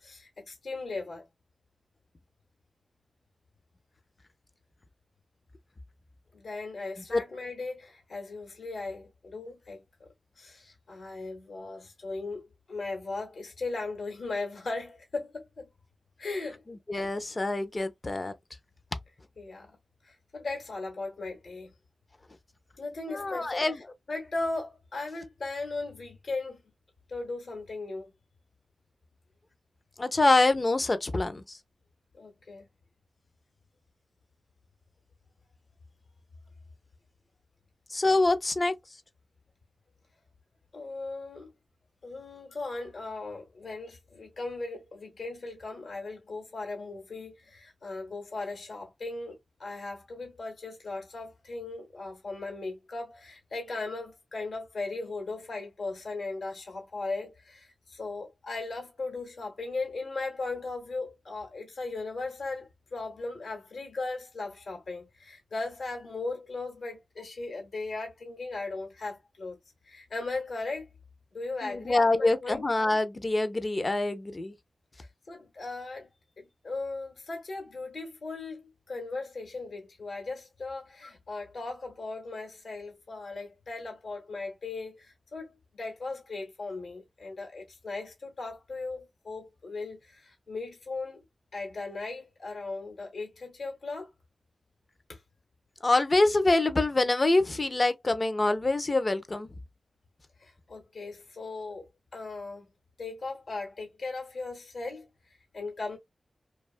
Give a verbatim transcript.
extreme level. Then I start my day as usually I do. Like uh, I was doing my work. Still, I'm doing my work. Yes, I get that. Yeah. So that's all about my day. Nothing No, special, ev- but uh, I will plan on weekend to do something new. Acha, I have no such plans. Okay. So what's next? Um. mm, So on uh, when we come when weekends will come, I will go for a movie, uh, go for a shopping. I have to be purchase lots of thing uh, for my makeup. Like I'm a kind of very hodophile person and a shopaholic. So I love to do shopping, and in my point of view, uh, it's a universal problem. Every girls love shopping. Girls have more clothes, but she they are thinking I don't have clothes. Am I correct? Do you agree Yeah, with my you can point? uh, agree, agree, I agree. So, uh, it, uh, such a beautiful conversation with you. I just uh, uh, talk about myself, uh, like tell about my day. So that was great for me, and uh, it's nice to talk to you. Hope we'll meet soon at the night around uh, eight thirty o'clock. Always available whenever you feel like coming. Always you're welcome. Okay, so uh, take off, uh, take care of yourself, and come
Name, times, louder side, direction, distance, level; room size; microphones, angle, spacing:
voice 1, 0.0-1.2 6.3-10.1 10.4-15.7 16.2-16.6 19.4-19.8 20.0-21.7 22.8-23.8 24.1-26.6 27.1-28.1 32.1-32.6 40.7-41.5 42.0-69.6 69.8-70.9 71.3-72.6 75.0-76.1 76.4-91.2 91.5-94.1 95.1-95.2 100.4-101.9 102.1-102.6 103.0-106.0, left 3 dB, 75° left, 1.0 m, -38 dB
voice 2, 16.7-18.3 23.1-23.8 30.0-31.6 37.9-38.7 71.6-74.5 95.8-99.5, left 2 dB, 40° left, 0.5 m, -25 dB
2.7 x 2.3 x 2.4 m
cardioid pair, 60°, 0 cm